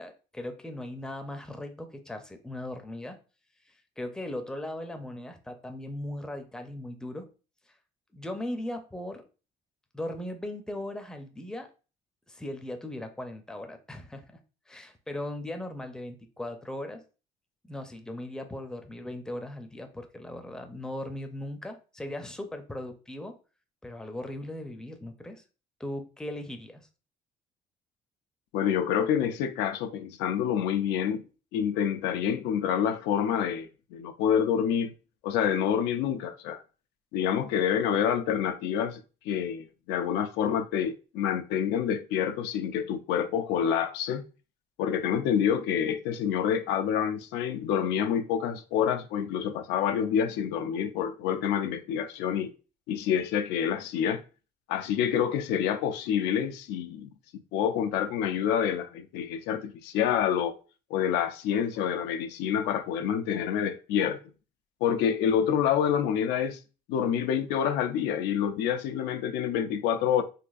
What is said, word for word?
Creo que no hay nada más rico que echarse una dormida. Creo que del otro lado de la moneda está también muy radical y muy duro. Yo me iría por dormir veinte horas al día si el día tuviera cuarenta horas. Pero un día normal de veinticuatro horas, no, sí, yo me iría por dormir veinte horas al día porque la verdad, no dormir nunca sería súper productivo, pero algo horrible de vivir, ¿no crees? ¿Tú qué elegirías? Bueno, yo creo que en ese caso, pensándolo muy bien, intentaría encontrar la forma de, de no poder dormir, o sea, de no dormir nunca. O sea, digamos que deben haber alternativas que de alguna forma te mantengan despierto sin que tu cuerpo colapse, porque tengo entendido que este señor de Albert Einstein dormía muy pocas horas o incluso pasaba varios días sin dormir por todo el tema de investigación y, y ciencia que él hacía. Así que creo que sería posible si, si puedo contar con ayuda de la inteligencia artificial o, o de la ciencia o de la medicina para poder mantenerme despierto. Porque el otro lado de la moneda es dormir veinte horas al día y los días simplemente tienen veinticuatro horas.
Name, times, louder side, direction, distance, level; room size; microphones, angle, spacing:
voice 1, 0.0-3.2 4.0-7.3 8.1-9.2 9.9-11.7 12.3-14.4 14.7-17.0 17.7-23.4 23.8-25.4 25.8-26.8, left 1 dB, 5° left, 0.5 m, -38 dB
voice 2, 28.5-31.2 31.5-34.9 35.2-36.6 37.1-39.0 39.3-44.2 44.8-52.5 52.9-54.2 54.7-57.1 57.5-60.6 60.9-64.2 64.8-66.6 66.9-70.2, left 8 dB, 90° left, 0.4 m, -27 dB
4.0 x 2.4 x 2.4 m
cardioid pair, 110°, 17 cm